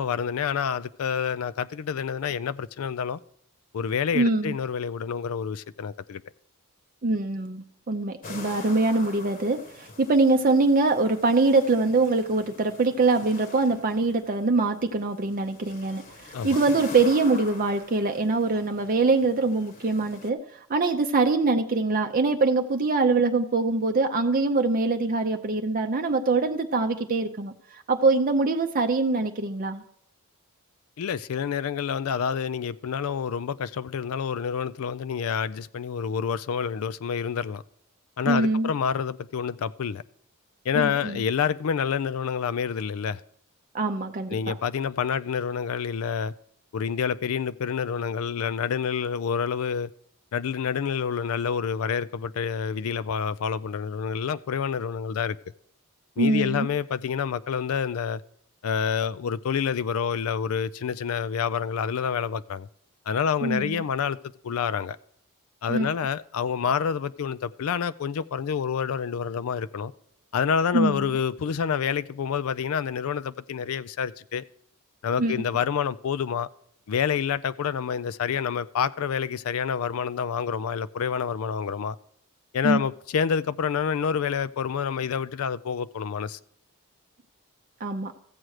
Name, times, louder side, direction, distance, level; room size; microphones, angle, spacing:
voice 1, 0.0-3.2 3.7-6.2 16.3-16.6 31.0-37.6 38.2-40.0 40.6-43.2 44.3-46.3 46.7-49.9 50.3-55.4 56.2-58.2 58.6-62.7 63.1-64.2 64.4-65.0 65.6-69.9 70.3-74.4 75.0-76.5 76.9-82.0 82.5-86.4, left 7 dB, 70° left, 0.4 m, -28 dB
voice 2, 4.1-4.5 7.0-29.8 38.2-38.7 40.7-41.2 43.7-44.5 56.2-56.7 63.4-63.8 65.7-65.9 70.7-71.1 75.2-75.3 82.6-82.8 87.8-88.1, right 3 dB, 40° right, 0.6 m, -24 dB
sound 1, 8.2-20.3, left 3 dB, 40° left, 1.2 m, -45 dB
14.5 x 7.7 x 4.8 m
head